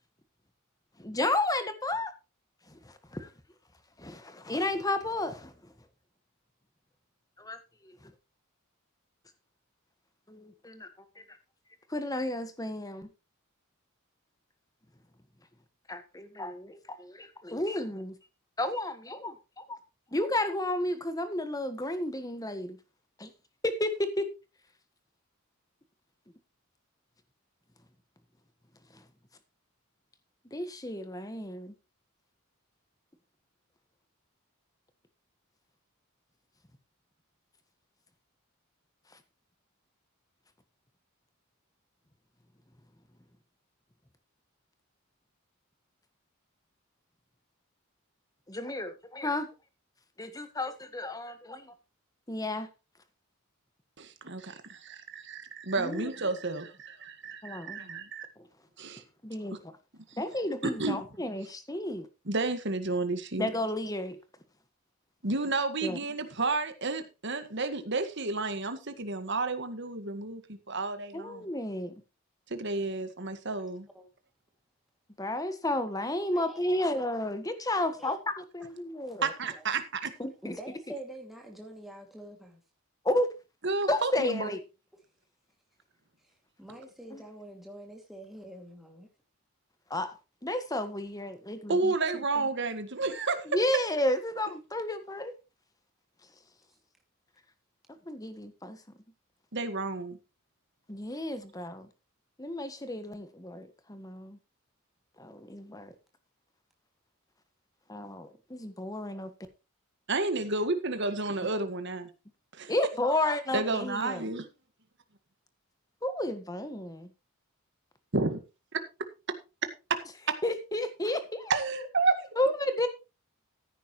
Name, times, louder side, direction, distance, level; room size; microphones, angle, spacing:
voice 1, 1.0-2.1 2.7-3.3 4.0-5.5 7.4-7.6 7.8-7.9 10.3-10.9 11.2-11.3 11.9-13.1 15.9-18.1 18.6-19.6 20.1-22.8 23.2-23.3 23.6-24.3 30.5-31.7 48.5-49.5 50.2-51.7 52.3-52.7 55.7-56.1 57.4-57.8 59.2-59.7 60.2-62.1 63.4-64.2 65.8-66.0 71.1-71.9 75.2-79.3 80.2-80.6 83.0-83.3 83.9-84.6 87.1-87.2 89.9-90.1 90.4-92.5 93.4-95.3 98.1-98.8 100.9-101.9 102.4-104.4 105.2-105.9 107.9-109.3 112.7-114.2 116.0-117.1 120.1-121.5 122.3-122.9, left 1 dB, 15° left, 1.5 m, -32 dB
voice 2, 54.0-58.3 58.8-59.0 59.5-59.6 60.6-61.0 62.3-63.5 65.2-71.5 72.5-73.9 79.2-80.1 83.6-84.5 91.7-93.5 99.5-100.2 110.1-112.1 112.6-112.7 113.5-114.5 118.1-118.4 121.5-122.2, right 3 dB, 55° right, 1.7 m, -31 dB
voice 3, 73.6-74.1 76.1-76.6 78.0-78.2 79.1-79.2 79.4-79.8 80.2-82.6 84.9-85.0 86.2-89.1, right 1 dB, ahead, 2.5 m, -46 dB
15.0 x 10.0 x 3.1 m
head